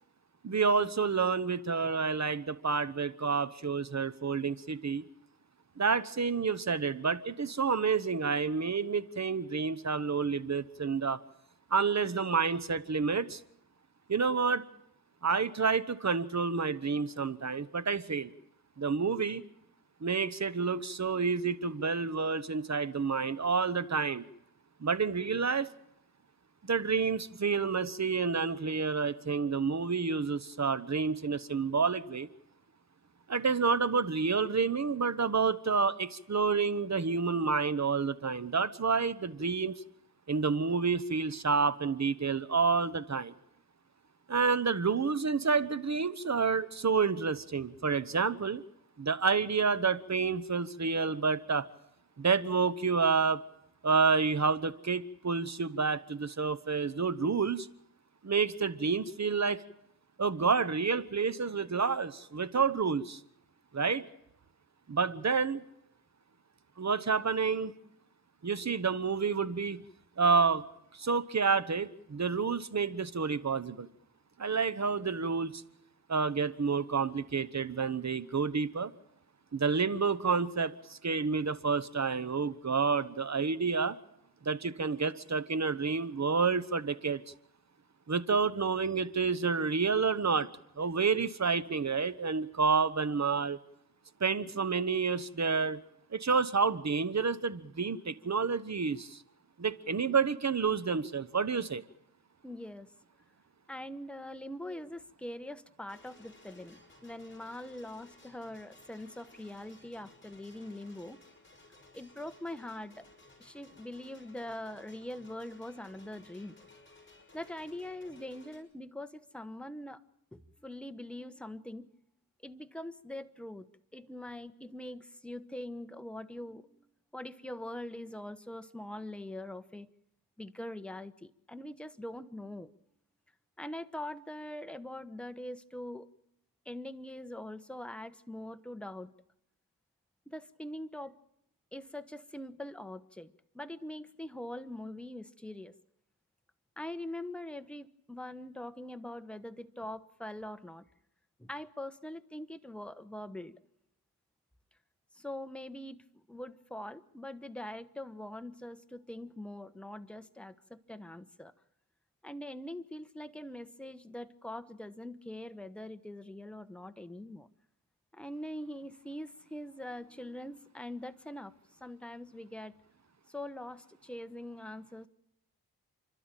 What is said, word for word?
We also learn with her. I like the part where Cobb shows her folding city. That scene, you've said it, but it is so amazing. I made me think dreams have no limits, and uh, unless the mindset limits, you know what? I try to control my dreams sometimes, but I fail. The movie makes it look so easy to build worlds inside the mind all the time. But in real life, the dreams feel messy and unclear. I think the movie uses uh, dreams in a symbolic way. It is not about real dreaming, but about uh, exploring the human mind all the time. That's why the dreams in the movie feel sharp and detailed all the time. And the rules inside the dreams are so interesting. For example, the idea that pain feels real but uh, death woke you up, uh, you have the kick pulls you back to the surface. Those rules makes the dreams feel like, oh god, real places with laws, without rules, right? But then what's happening, you see the movie would be uh, so chaotic. The rules make the story possible. I like how the rules uh, get more complicated when they go deeper. The limbo concept scared me the first time. Oh god, the idea that you can get stuck in a dream world for decades without knowing it is real or not. Oh, very frightening, right? And Cobb and Mal spent for many years there. It shows how dangerous the dream technology is. Like anybody can lose themselves. What do you say? Yes. And uh, Limbo is the scariest part of the film. When Mal lost her sense of reality after leaving Limbo, it broke my heart. She believed the real world was another dream. That idea is dangerous because if someone uh, fully believes something, it becomes their truth. It might it makes you think what you what if your world is also a small layer of a bigger reality and we just don't know. And I thought that about that is to ending is also adds more to doubt. The spinning top is such a simple object, but it makes the whole movie mysterious. I remember everyone talking about whether the top fell or not. I personally think it wa- wobbled, so maybe it would fall, but the director wants us to think more, not just accept an answer. And the ending feels like a message that Cops doesn't care whether it is real or not anymore. And uh, he sees his uh, children's, and that's enough. Sometimes we get so lost chasing answers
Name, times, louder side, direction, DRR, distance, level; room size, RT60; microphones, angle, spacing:
voice 1, 0.4-5.0 5.8-11.2 11.7-13.4 14.1-14.6 15.2-18.3 18.8-19.4 20.0-24.2 24.8-25.7 26.7-32.3 33.3-39.7 40.3-43.3 44.3-48.6 49.0-51.7 52.2-53.4 53.8-57.7 58.2-59.6 60.2-63.2 63.7-64.1 64.9-65.6 66.8-67.7 68.4-69.8 70.2-70.6 70.9-73.9 74.4-75.6 76.1-78.9 79.5-84.0 84.4-87.2 88.1-90.5 90.8-93.6 94.2-95.8 96.1-99.2 99.6-101.8, right 5 dB, 45° right, 15 dB, 1.0 m, -29 dB
voice 2, 102.4-102.9 103.7-111.2 111.9-113.1 113.4-116.6 117.3-120.0 120.3-121.9 122.4-123.7 123.9-126.7 127.1-129.9 130.4-132.7 133.6-136.1 136.6-139.1 140.3-141.2 141.7-145.7 146.8-150.8 151.4-153.5 155.1-161.5 162.2-167.5 168.1-171.5 171.8-172.7 173.3-175.1, left 1 dB, 5° left, 10 dB, 1.2 m, -43 dB
sound 1, 105.9-118.6, left 2 dB, 30° left, 6.2 m, -58 dB
29.5 x 12.0 x 9.1 m, 0.78 s
wide cardioid pair, 80°, 38 cm